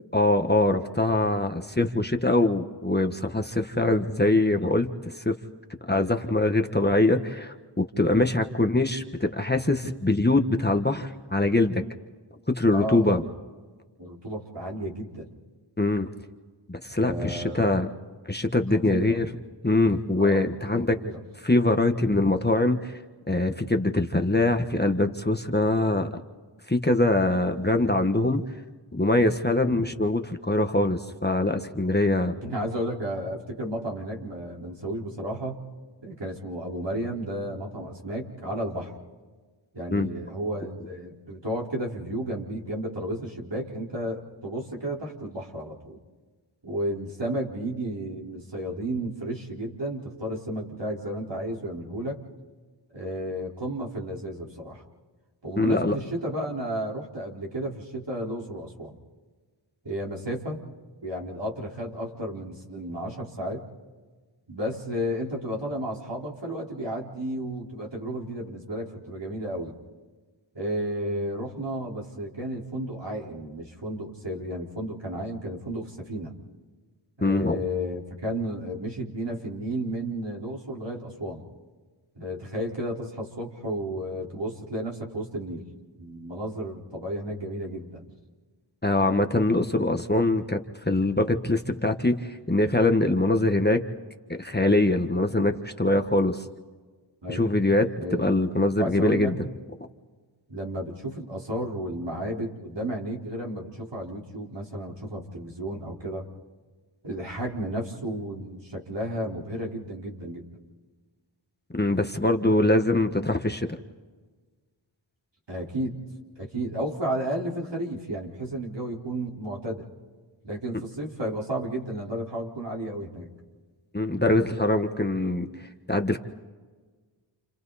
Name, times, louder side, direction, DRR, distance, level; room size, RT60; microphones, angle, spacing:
voice 1, 0.1-5.3 5.9-11.8 12.5-13.2 15.8-16.1 16.7-17.9 18.3-19.3 19.6-21.0 21.4-23.0 23.3-26.2 26.7-28.4 28.9-32.3 39.9-40.1 55.6-56.0 77.2-77.6 88.8-90.6 90.8-93.8 94.4-96.4 97.3-99.4 111.7-113.7 123.9-126.2, left 2 dB, 20° left, 5 dB, 1.4 m, -23 dB
voice 2, 12.7-13.2 14.0-15.3 17.0-17.9 18.9-19.2 20.2-20.4 20.9-21.2 32.4-35.6 36.0-38.9 39.7-46.0 46.6-52.2 52.9-54.8 55.4-59.0 59.8-60.6 61.0-63.6 64.5-69.8 70.5-76.4 77.2-81.5 82.1-85.7 86.0-88.1 97.2-97.6 98.0-98.4 98.8-99.3 100.5-106.3 107.0-110.5 115.5-116.0 116.4-119.8 120.4-123.3, right 1 dB, 60° right, -2 dB, 4.5 m, -32 dB
29.5 x 29.0 x 4.2 m, 1.4 s
wide cardioid pair, 45°, 49 cm